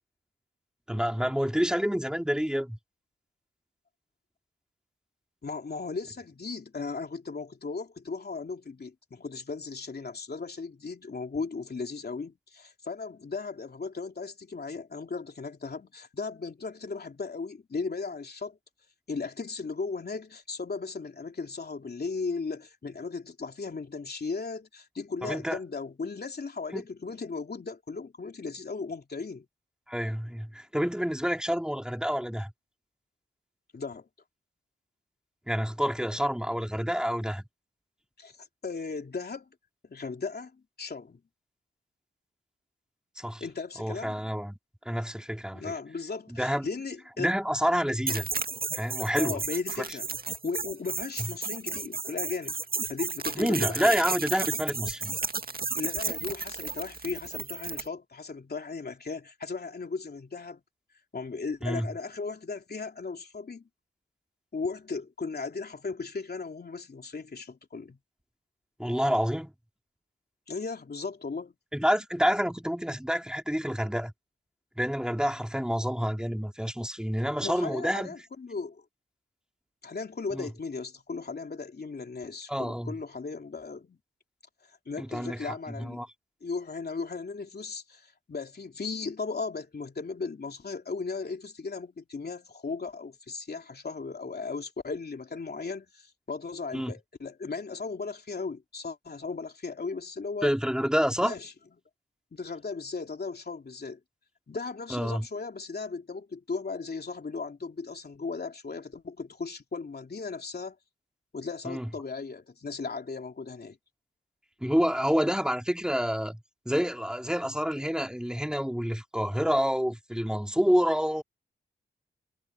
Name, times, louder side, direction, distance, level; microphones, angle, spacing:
voice 1, 0.9-2.8 25.2-25.6 26.7-26.8 29.9-32.5 35.5-37.4 43.2-43.4 43.8-44.6 44.8-45.7 46.4-46.6 47.2-48.3 48.7-49.4 51.2-51.3 53.3-55.2 61.6-61.9 68.8-69.5 71.7-74.1 74.8-78.2 80.3-80.4 82.5-82.9 85.0-86.1 96.7-96.9 100.4-101.3 104.9-105.2 111.6-111.9 114.6-116.4 116.6-121.2, equal, 5° right, 3.4 m, -28 dB
voice 2, 5.4-18.6 19.1-29.4 33.7-34.1 38.2-38.4 38.6-39.5 39.8-40.5 40.8-41.2 43.4-44.3 45.5-47.3 49.2-50.1 50.4-52.6 52.8-53.9 55.7-60.6 61.1-63.6 64.5-68.0 70.5-71.5 77.4-78.8 79.8-84.0 84.8-86.0 86.4-100.5 101.2-101.5 102.3-104.0 104.5-110.8 111.3-113.8, left 4 dB, 50° left, 3.2 m, -36 dB
sound 1, 48.1-57.9, right 4 dB, 45° right, 2.1 m, -33 dB
cardioid pair, 60°, 20 cm